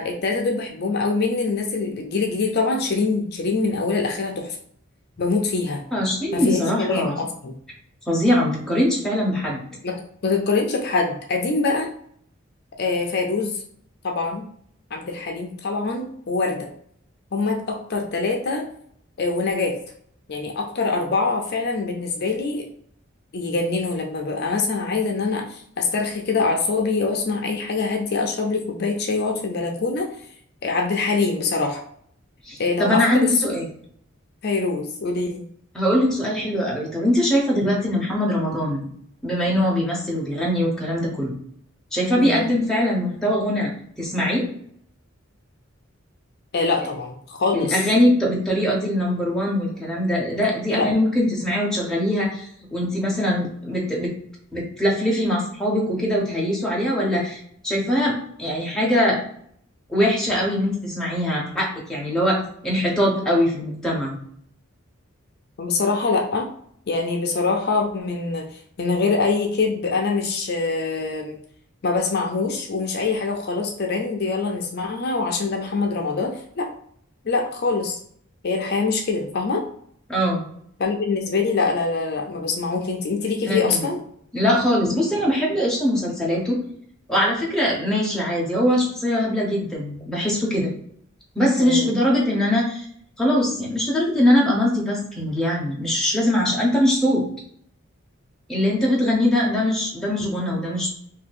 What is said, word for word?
التلاته دول بحبهم قوي. من الناس اللي الجيل الجديد طبعا شيرين، شيرين من اولها لاخرها تحفه، بموت فيها، اه ما شيرين فيهاش كلام بصراحة اصلا. فظيعة، ما تتقارنش فعلا بحد. ما ما تتقارنش بحد. قديم بقى آه فيروز طبعا، عبد الحليم طبعا، ووردة. هما اكتر ثلاثة، ونجاة. يعني اكتر اربعة فعلا بالنسبة لي يجننوا. لما ببقى مثلا عايزة ان انا استرخي كده اعصابي او اسمع اي حاجة هادية، اشرب لي كوباية شاي واقعد في البلكونة، آه، عبد الحليم بصراحة. آه، طب لو انا هختار عندي الس- سؤال، فيروز قوليلي. هقول لك سؤال حلو قوي. طب انت شايفة دلوقتي ان محمد رمضان، بما انه هو بيمثل وبيغني والكلام ده كله، شايفاه مم. بيقدم فعلا محتوى غنى تسمعيه؟ آه لا طبعا خالص. الاغاني بت- بالطريقه دي، النمبر وان والكلام ده ده دي اغاني اه ممكن تسمعيها وتشغليها وانت مثلا بت بت بتلفلفي مع صحابك وكده وتهيسوا عليها، ولا شايفاها يعني حاجه وحشه قوي ان انت تسمعيها في حقك، يعني اللي هو انحطاط قوي في المجتمع؟ بصراحة لأ. يعني بصراحة من من غير أي كذب، أنا مش ما بسمعهوش، ومش أي حاجة وخلاص ترند يلا نسمعها وعشان ده محمد رمضان. لأ، لأ خالص. هي الحياة مش كده، فاهمة؟ اه. فأنا بالنسبة لي لا لا لا لا، ما بسمعوش. انت انت ليكي فيه امم أصلا؟ لا خالص. بصي انا بحب قشطه مسلسلاته، وعلى فكره ماشي عادي، هو شخصيه هبله جدا بحسه كده، بس مش امم لدرجه ان انا خلاص، يعني مش لدرجه ان انا ابقى مالتي تاسكينج، يعني مش لازم، عشان انت مش صوت اللي انت بتغنيه ده، ده مش ده مش غنى، وده مش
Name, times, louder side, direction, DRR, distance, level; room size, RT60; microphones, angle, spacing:
voice 1, 0.0-4.6 5.2-5.8 6.3-7.5 9.8-11.9 12.8-13.6 14.0-14.5 14.9-16.7 17.3-18.6 19.2-19.8 20.3-22.7 23.3-30.1 30.6-31.8 32.6-33.3 34.4-35.4 42.2-42.5 46.5-47.8 50.7-50.9 65.6-66.5 66.9-71.4 71.8-76.7 77.2-78.0 78.4-79.6 80.8-84.0 91.6-91.9, left 4 dB, 50° left, 1 dB, 0.5 m, -24 dB
voice 2, 5.9-7.1 8.1-9.6 32.4-33.7 35.7-38.8 39.2-41.3 41.9-43.7 44.0-44.4 47.5-54.1 54.5-59.2 59.9-64.1 80.1-80.5 83.5-83.9 84.3-86.6 87.1-90.7 91.3-92.8 93.2-97.3 98.5-100.9, left 1 dB, 5° left, -4 dB, 1.0 m, -22 dB
2.7 x 2.7 x 4.2 m, 0.65 s
head